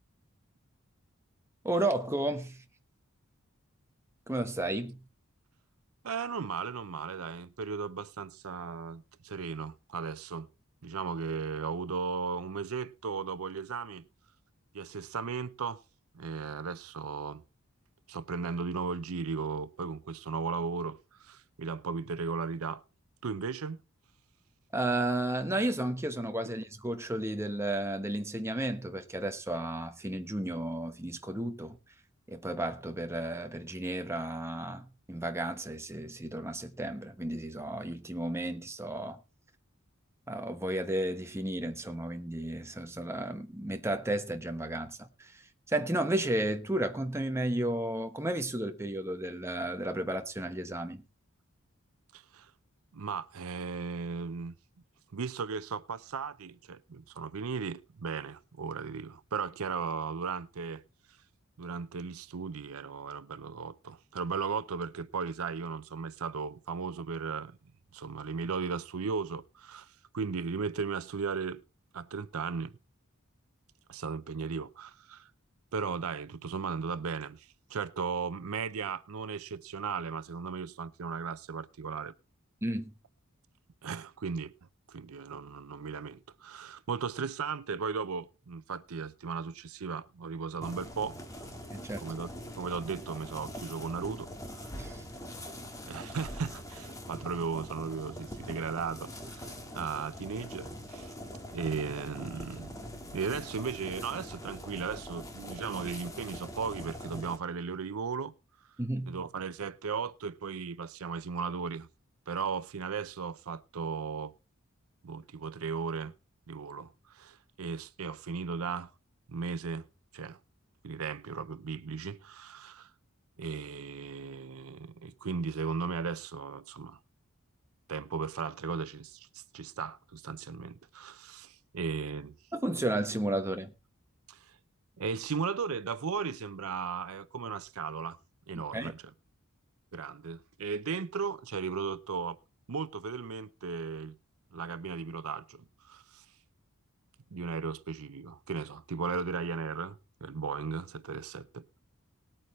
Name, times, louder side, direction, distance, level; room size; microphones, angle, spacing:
voice 1, 1.6-2.6 4.3-5.0 24.7-31.8 32.3-39.2 40.3-45.3 45.7-51.0 82.6-82.9 91.7-92.1 94.8-95.0 108.8-109.2 132.5-133.7 138.7-138.9, right 1 dB, 10° right, 1.1 m, -33 dB
voice 2, 6.0-10.5 10.8-14.0 14.7-15.8 16.1-17.4 18.1-22.8 23.2-23.8 52.1-52.5 52.9-54.5 55.1-60.8 61.6-67.6 67.9-71.6 71.9-72.7 73.9-75.3 75.7-82.1 83.8-84.5 84.9-91.2 92.0-92.3 92.6-94.7 95.8-101.1 101.5-102.7 103.1-108.3 109.1-111.9 112.3-114.3 115.0-116.1 116.5-118.9 119.3-119.9 120.1-120.4 120.8-122.9 123.4-127.0 127.9-132.3 134.3-134.6 135.0-138.2 138.5-139.0 139.9-142.4 142.7-144.1 144.5-146.2 147.3-151.6, right 5 dB, 80° right, 0.6 m, -36 dB
sound 1, 90.6-107.4, equal, 15° left, 1.7 m, -43 dB
19.5 x 8.9 x 3.2 m
head